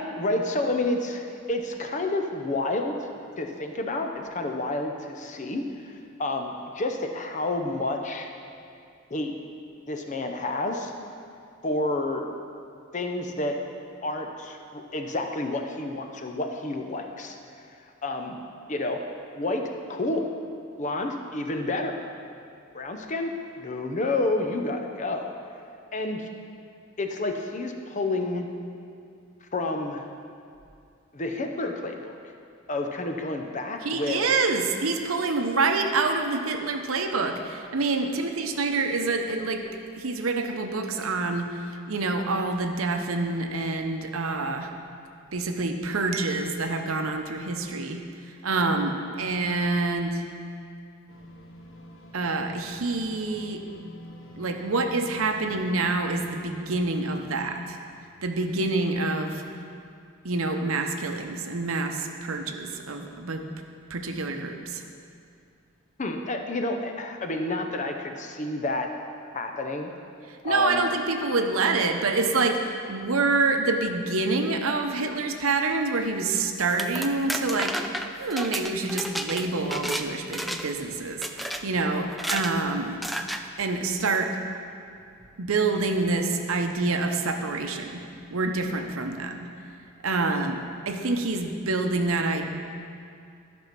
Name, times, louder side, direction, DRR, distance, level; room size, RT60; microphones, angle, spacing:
voice 1, 0.0-2.9 3.4-5.9 6.2-8.3 9.1-9.3 9.9-10.9 11.6-12.3 12.9-13.5 14.0-17.4 18.0-18.4 18.7-19.0 19.3-19.6 19.9-20.3 20.8-21.9 22.7-23.3 23.6-25.3 25.9-26.3 27.0-28.5 29.5-30.0 31.1-32.1 32.7-34.2 66.0-68.9 69.3-69.9 70.4-70.9, left 2 dB, 35° left, 4 dB, 0.7 m, -29 dB
voice 2, 33.8-39.7 40.0-44.7 45.3-50.2 52.1-53.6 54.4-57.8 58.2-59.4 60.2-63.5 63.9-64.8 70.3-77.9 78.2-83.0 83.6-84.4 85.4-88.0 88.3-89.5 90.0-92.5, right 3 dB, 90° right, 5 dB, 0.8 m, -27 dB
sound 1, 51.1-59.7, equal, 80° left, 1.1 m, -48 dB
sound 2, 76.6-80.1 80.3-80.8 81.2-81.6 82.1-82.5 83.0-83.4, equal, ahead, 0.3 m, -31 dB
12.0 x 5.3 x 6.0 m, 2.4 s
head